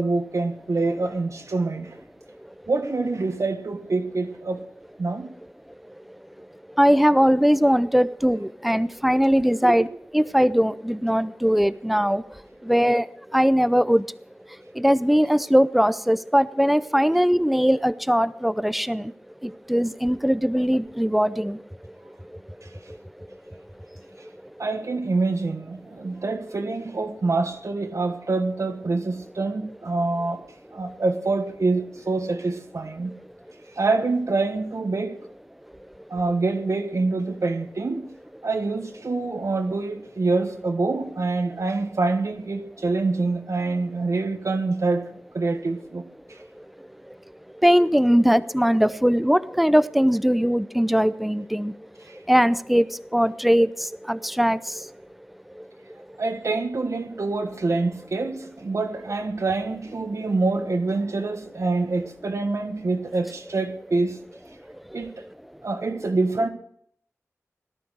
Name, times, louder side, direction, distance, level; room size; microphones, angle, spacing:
voice 1, 0.0-2.0 2.7-4.7 5.0-5.3 9.6-9.8 22.6-22.7 24.6-30.4 30.7-33.2 33.7-35.2 36.1-38.1 38.4-45.0 45.3-46.4 52.1-52.2 56.2-64.2 64.9-65.2 65.6-66.5, right 3 dB, 70° right, 1.4 m, -26 dB
voice 2, 6.8-9.9 10.1-12.2 12.6-14.1 14.7-19.1 19.4-22.0 22.3-22.4 22.9-23.3 23.5-23.6 46.6-46.7 47.1-47.2 47.6-51.8 52.1-54.9 55.5-55.7 64.9-65.0, equal, ahead, 0.6 m, -21 dB
17.5 x 12.5 x 4.8 m
wide cardioid pair, 90°, 5 cm